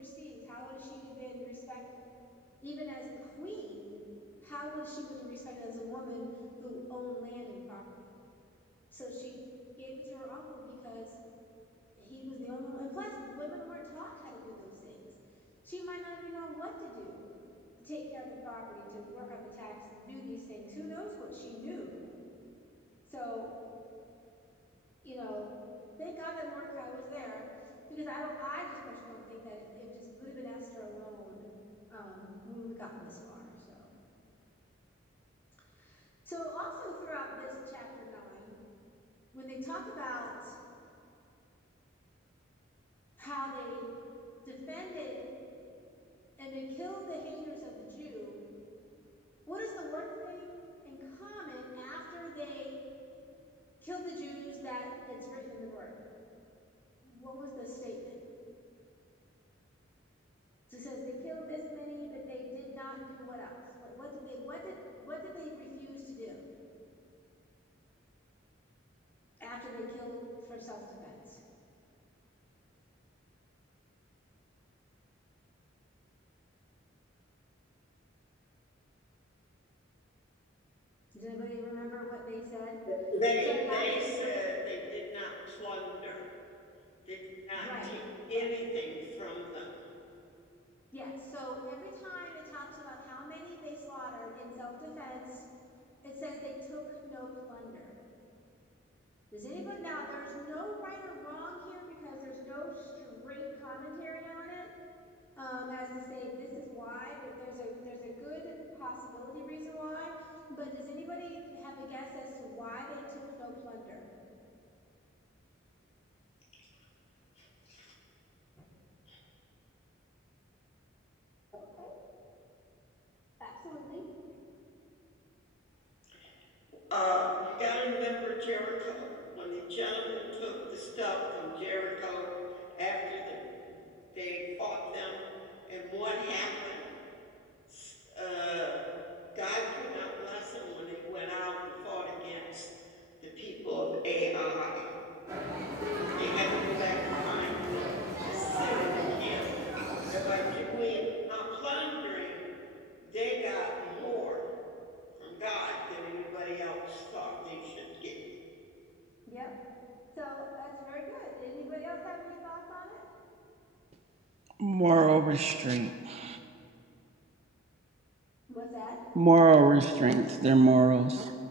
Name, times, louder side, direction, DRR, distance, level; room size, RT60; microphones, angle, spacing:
voice 1, 0.0-2.1 2.6-4.0 4.4-6.3 6.6-8.0 8.9-9.4 9.8-11.1 12.0-15.1 15.6-17.3 17.8-22.1 23.1-23.5 25.0-25.5 26.0-27.5 27.9-31.5 31.9-33.8 35.7-38.6 39.3-40.6 43.2-43.9 44.5-45.3 46.4-48.4 49.5-52.8 53.8-56.0 57.0-58.1 60.7-66.5 69.4-71.4 81.1-82.8 83.4-84.3 87.5-87.9 88.2-88.5 90.9-95.4 96.0-98.0 99.3-104.7 105.4-114.1 118.6-118.7 121.5-121.9 123.4-124.0 150.4-151.1 159.3-159.5 160.1-163.1 168.5-169.0 170.6-170.7, left 1 dB, 10° left, -5 dB, 3.4 m, -43 dB
voice 2, 82.9-86.2 87.1-87.2 87.5-88.0 88.3-89.7 117.7-117.9 126.1-126.3 126.9-132.3 132.5-133.4 133.7-133.8 134.1-135.2 135.7-136.8 137.7-138.8 139.4-142.7 143.2-144.9 146.1-149.5 150.1-151.0 151.3-152.4 153.0-154.4 155.2-158.2, left 1 dB, 35° left, -5 dB, 3.7 m, -35 dB
sound 1, 145.3-150.5, equal, 15° right, 2.8 m, -35 dB
voice 3, 164.6-166.4 169.2-171.3, right 3 dB, 30° right, 9 dB, 0.4 m, -23 dB
21.0 x 11.5 x 5.1 m, 2.6 s
head